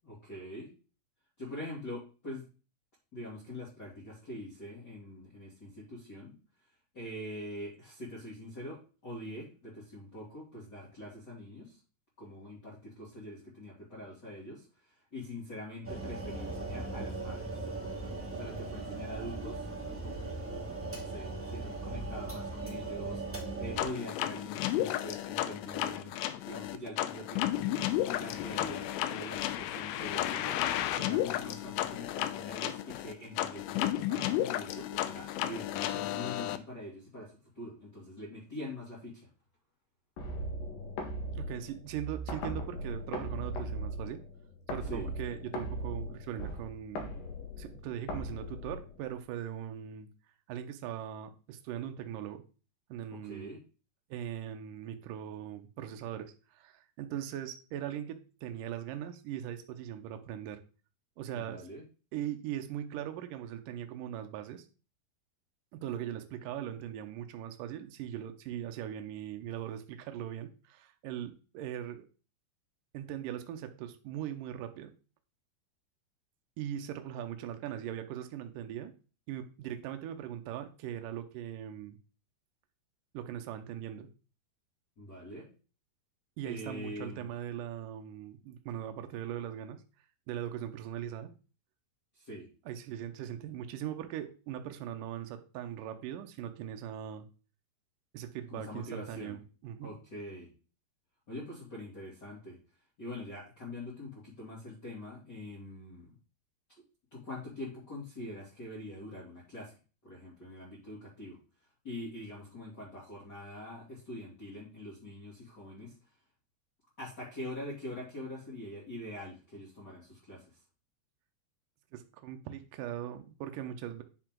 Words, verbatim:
Ok. Yo, por ejemplo, pues digamos que en las prácticas que hice en, en esta institución, eh, si te soy sincero, odié, detesté un poco, pues dar clases a niños, como impartir los talleres que tenía preparados a ellos, y sinceramente preferí enseñar a las madres. O sea, lo que fue enseñar a adultos, no sé, siento que conectaba más con ellos, eh, podía hacer algunos pues, ya al principio, ya para ellos y para su futuro. Entonces le metían más la ficha. Ok, sí, siento, sí entiendo por qué trabajar con adultos es más fácil. Sobre todo sí. Porque yo tuve un poco de experiencia con, te dije como siendo tutor, pero fue de un, alguien que estaba estudiando un tecnólogo en, un, okay. en microprocesadores. Entonces era alguien que tenía las ganas y esa disposición para aprender. O sea, vale. y, y es muy claro porque digamos, él tenía como unas bases. Todo lo que yo le explicaba lo entendía mucho más fácil. Sí, yo lo, sí hacía bien mi, mi labor de explicarlo bien. Él, él entendía los conceptos muy, muy rápido. Y se reflejaba mucho en las ganas. Y había cosas que no entendía. Y me- directamente me preguntaba qué era lo que, mm, lo que no estaba entendiendo. Vale. Y ahí está mucho el Eh, tema de la, mm, bueno, aparte de lo de las ganas, de la educación personalizada. sí. Ahí sí se siente, se siente muchísimo porque una persona no avanza tan rápido si no tiene esa, ese Como esa feedback instantáneo. motivación. Ujú. Ok. Oye, pues súper interesante. Y bueno, ya cambiándote un poquito más el tema, em, ¿tú cuánto tiempo consideras que debería durar una clase, por ejemplo, en el ámbito educativo? Y, y digamos como en cuanto a jornada estudiantil en, en los niños y jóvenes, ¿hasta qué hora, de qué hora a qué hora sería ideal que ellos tomaran sus clases? Es que es complicado porque muchas veces,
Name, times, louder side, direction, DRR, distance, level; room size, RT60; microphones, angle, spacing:
voice 1, 0.0-0.7 1.4-2.4 3.1-6.4 6.9-11.8 12.2-17.6 18.3-19.7 19.9-20.3 20.9-39.3 44.9-45.1 53.1-53.6 61.3-61.9 85.0-85.5 86.4-87.3 92.1-92.5 98.5-99.4 99.8-100.5 101.3-102.6 103.0-106.1 107.1-109.7 110.0-111.4 111.8-116.1 117.0-120.6, left 1 dB, 30° left, -7 dB, 2.3 m, -44 dB
sound 1, 15.8-23.8, right 3 dB, 10° right, 0.7 m, -38 dB
sound 2, 23.8-36.6, left 13 dB, 90° left, 2.1 m, -33 dB
sound 3, 40.2-49.2, equal, 60° left, 3.0 m, -39 dB
voice 2, 41.3-44.2 44.7-47.1 47.6-50.1 50.5-52.4 52.9-53.5 54.1-60.6 61.2-61.7 62.1-64.6 65.7-72.1 72.9-74.9 76.6-78.9 79.3-82.0 83.1-84.1 86.4-89.8 90.3-91.3 92.7-97.3 98.1-99.9 121.9-124.0, right 10 dB, 90° right, 6 dB, 1.9 m, -40 dB
9.9 x 4.7 x 3.8 m, 0.35 s
omnidirectional pair, 5.0 m